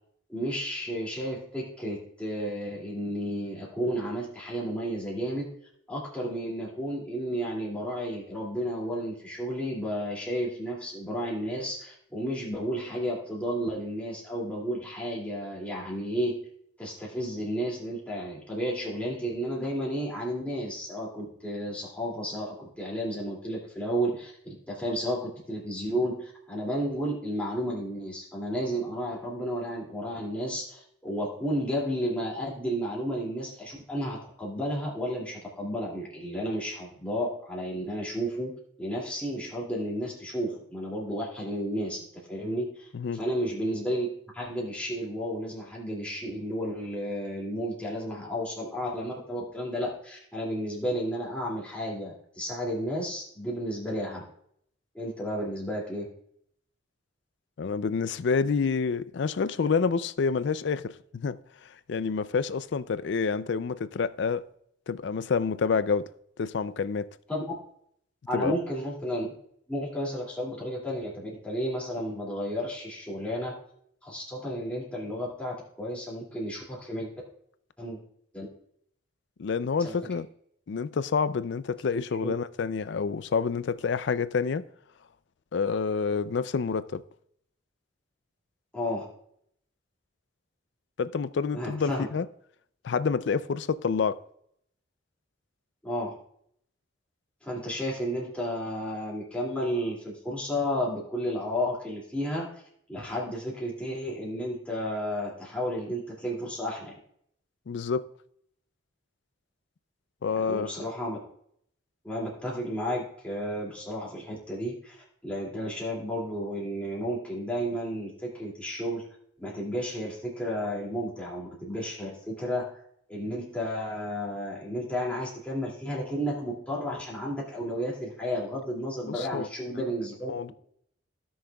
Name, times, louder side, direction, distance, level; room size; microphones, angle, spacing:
voice 1, 0.3-5.5 5.9-16.3 16.8-38.5 38.8-44.1 44.3-54.2 54.9-56.1 67.3-67.5 68.3-69.3 69.7-73.5 74.0-77.1 77.8-78.0 78.3-78.5 79.8-80.0 82.2-82.3 88.7-89.0 91.5-92.1 95.8-96.1 97.4-102.5 102.9-106.9 110.3-111.2 112.0-115.0 115.2-119.0 119.4-122.6 123.1-130.5, equal, 5° left, 2.3 m, -32 dB
voice 2, 57.6-61.4 61.9-64.4 64.9-66.1 66.4-67.1 68.3-68.6 79.4-80.3 80.7-84.6 85.5-87.0 91.0-92.3 92.8-94.2 107.7-108.1 110.2-110.7 129.1-129.5 130.3-130.5, left 5 dB, 60° left, 0.4 m, -28 dB
16.5 x 6.3 x 2.3 m
head